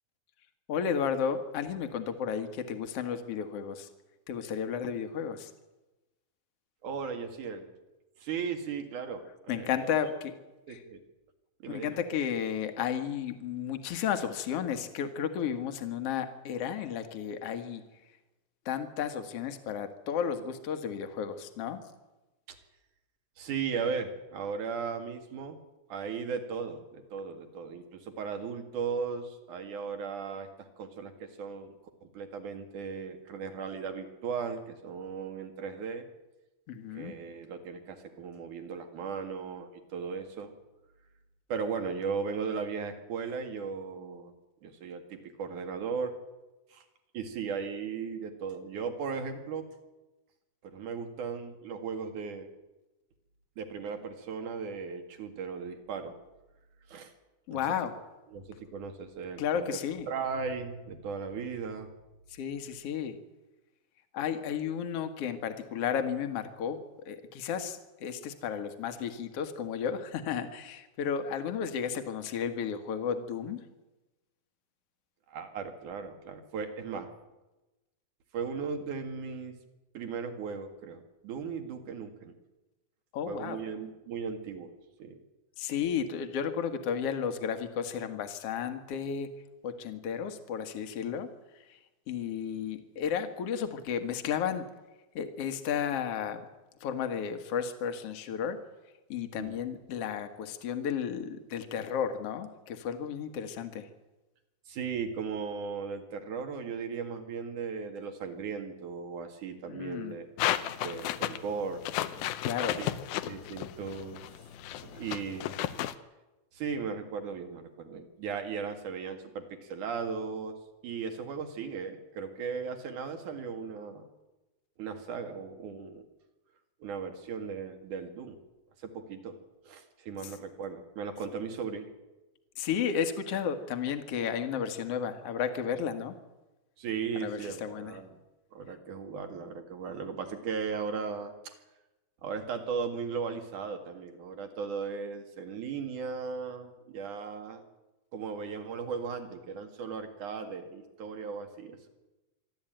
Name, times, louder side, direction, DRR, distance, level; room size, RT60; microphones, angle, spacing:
voice 1, 0.7-3.9 4.3-5.5 9.5-10.3 10.7-10.8 11.7-17.8 18.7-21.8 36.7-37.2 57.5-57.9 59.4-60.1 62.3-63.2 64.1-73.6 83.1-83.6 85.6-89.3 89.6-91.8 92.1-94.7 95.1-96.5 96.8-98.6 99.1-103.9 109.7-110.2 112.4-112.8 130.2-130.4 132.6-136.2 137.1-138.0, left 8 dB, 50° left, 7 dB, 2.1 m, -33 dB
voice 2, 6.8-7.7 8.2-9.7 10.7-11.0 11.6-12.0 23.4-25.6 25.9-31.7 32.0-36.0 36.9-40.5 41.5-44.3 44.6-46.1 46.7-46.8 47.1-49.7 50.6-52.5 53.6-56.2 56.9-57.1 57.5-57.6 58.3-59.7 60.1-61.9 75.3-77.1 78.3-79.6 79.9-82.3 83.2-84.7 85.0-85.2 99.4-99.6 104.7-111.8 112.8-112.9 113.3-114.2 114.8-115.6 116.5-120.6 120.8-124.0 124.8-126.0 126.8-128.4 128.8-129.4 129.7-131.9 136.8-138.1 138.5-141.5 142.2-147.6 148.1-151.9, right 5 dB, 60° right, 6 dB, 3.2 m, -37 dB
sound 1, 110.4-115.9, left 13 dB, 80° left, 2.6 m, -33 dB
25.0 x 13.0 x 9.1 m, 1.1 s
omnidirectional pair, 4.3 m